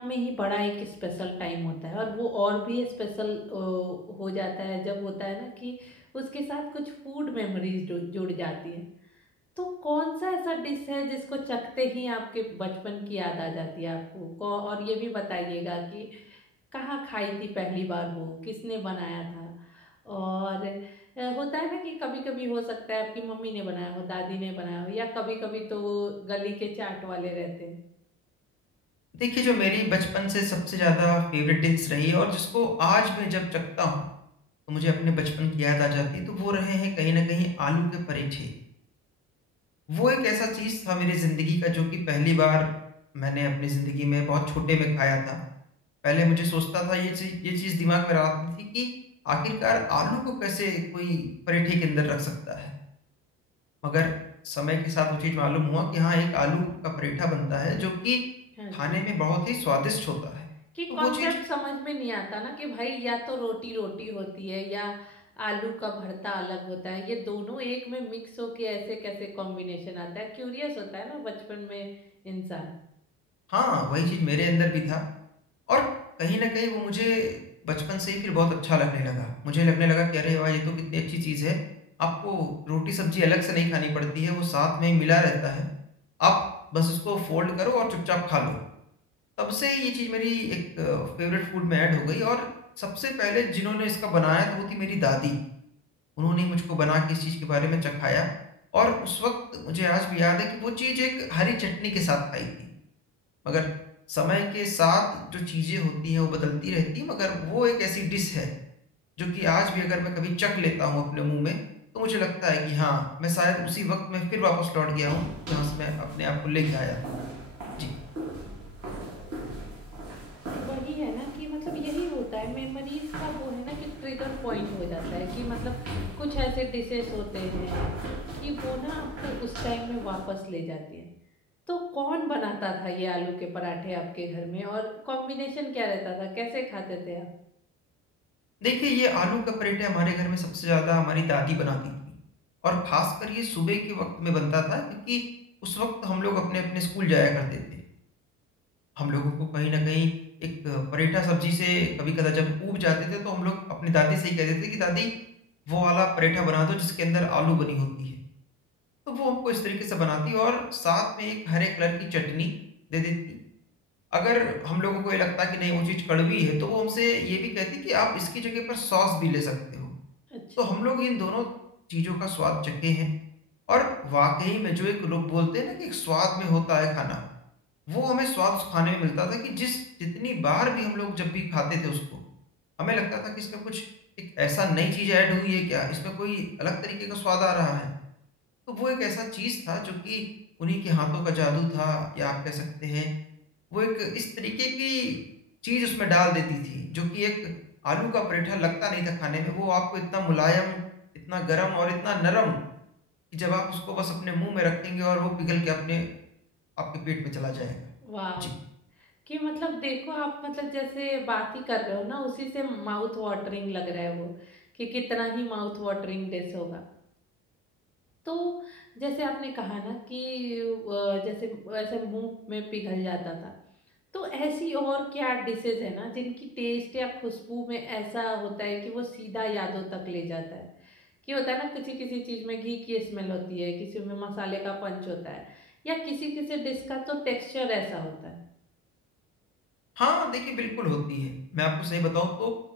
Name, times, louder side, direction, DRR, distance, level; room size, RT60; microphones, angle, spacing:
voice 1, 0.0-8.8 9.6-16.4 16.7-27.8 58.6-59.0 60.7-71.9 72.2-72.7 120.6-131.1 131.7-137.3 170.3-170.8 208.0-208.5 209.3-216.8 218.3-223.5 224.1-238.4, left 1 dB, 5° left, 0 dB, 0.6 m, -32 dB
voice 2, 29.2-34.0 34.7-38.5 39.9-42.7 43.1-45.4 46.0-48.9 49.2-52.7 53.8-54.1 54.4-58.2 58.7-60.5 60.9-61.3 73.5-75.0 75.7-75.9 76.2-77.4 77.6-81.6 82.0-85.6 86.2-86.4 86.7-88.6 89.4-92.5 92.8-95.4 96.2-98.3 98.7-102.5 103.4-103.7 104.1-108.5 109.2-111.6 111.9-117.0 117.8-117.9 138.6-141.9 142.6-145.2 145.6-147.6 149.0-150.1 150.4-155.1 155.7-158.1 159.1-162.5 162.9-163.4 164.1-169.9 170.6-171.5 171.9-173.1 173.7-177.2 177.9-182.2 182.8-183.8 184.4-187.9 188.7-190.2 190.6-193.1 193.7-195.2 195.6-197.4 197.8-200.8 201.3-202.6 203.3-206.0 206.8-207.8 208.4-208.5 240.0-242.5, left 4 dB, 50° left, 4 dB, 0.7 m, -26 dB
sound 1, 114.9-130.3, equal, 50° right, 1.2 m, -37 dB
2.9 x 2.1 x 3.7 m, 0.74 s
supercardioid pair, 85°, 31 cm